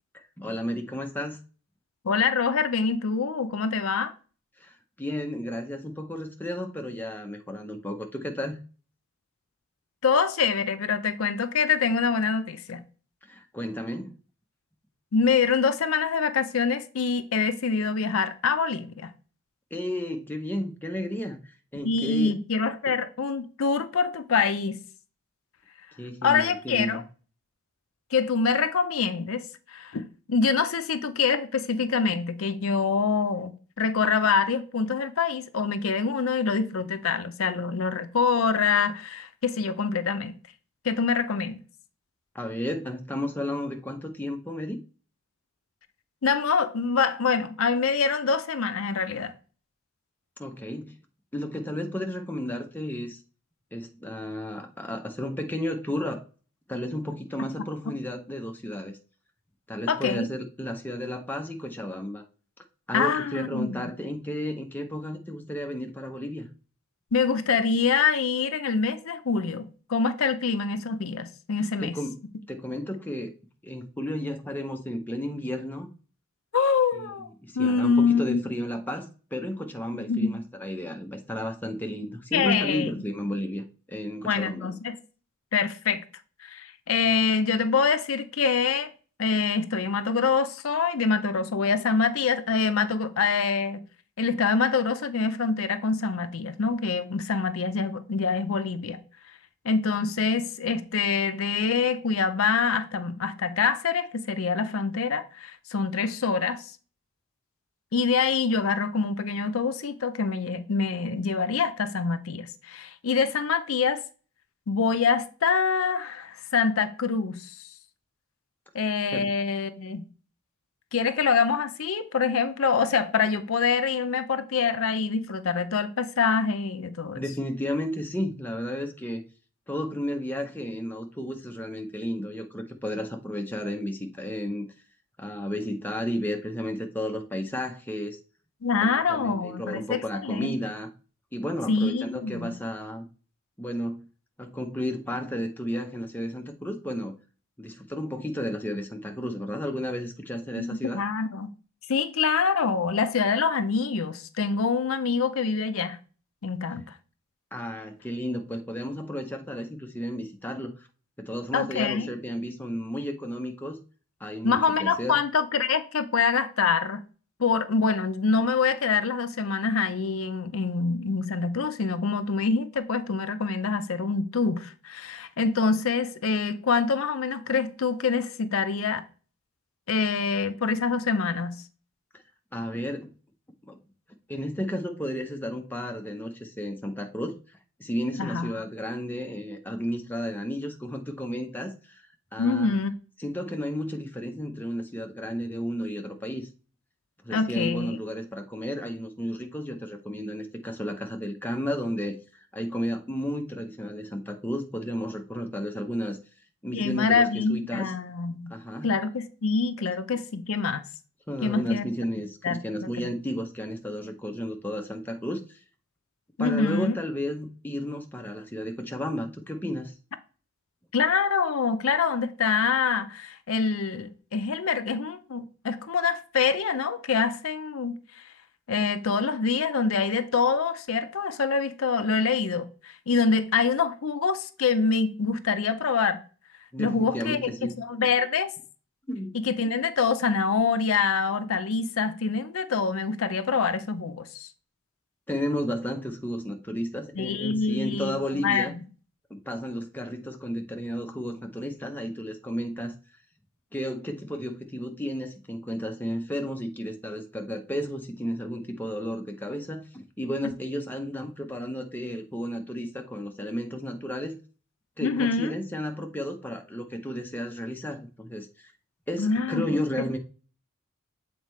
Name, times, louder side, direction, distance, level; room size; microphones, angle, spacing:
voice 1, 0.1-1.4 4.6-8.6 13.3-14.1 19.7-22.3 26.0-27.0 42.3-44.8 50.4-50.9 51.3-53.2 53.7-56.2 56.7-59.0 59.7-62.2 62.9-66.5 71.8-72.2 72.5-73.3 73.6-75.9 77.4-84.7 119.1-119.3 127.1-129.2 129.7-134.7 135.2-138.2 138.8-140.9 141.3-143.1 143.6-144.0 144.4-147.1 147.6-151.0 157.5-160.9 161.2-163.8 164.2-165.2 182.5-183.1 183.7-183.8 184.3-187.3 187.8-192.1 192.3-192.8 193.2-196.5 197.2-206.2 206.6-207.9 208.5-208.9 211.3-215.6 216.4-219.9 236.7-237.7 239.1-239.4 245.3-248.7 249.3-252.9 253.7-264.4 265.0-268.7 269.1-270.2, equal, 10° left, 0.7 m, -33 dB
voice 2, 2.0-4.1 10.0-12.8 15.1-19.1 21.8-24.8 26.2-27.0 28.1-29.4 29.7-33.5 33.8-40.4 40.8-41.6 46.2-49.3 59.9-60.3 62.9-63.9 67.1-72.0 76.5-77.3 77.6-78.4 80.1-80.4 82.3-82.9 84.3-85.0 85.5-86.0 86.4-88.9 89.2-93.8 94.2-99.0 99.6-106.7 107.9-114.0 114.7-117.7 118.7-120.0 120.9-127.2 138.6-140.6 141.7-142.5 150.5-151.5 151.9-156.0 156.4-156.9 161.5-162.1 164.4-167.0 167.4-179.0 179.9-181.6 188.2-188.5 192.4-192.9 197.3-198.0 206.7-208.5 208.8-210.8 211.4-211.9 212.4-213.1 216.4-217.0 220.9-228.2 228.7-236.2 236.8-238.5 239.3-244.5 247.2-248.8 265.0-265.5 269.2-269.7, left 5 dB, 85° left, 0.5 m, -25 dB
7.3 x 4.3 x 3.1 m
head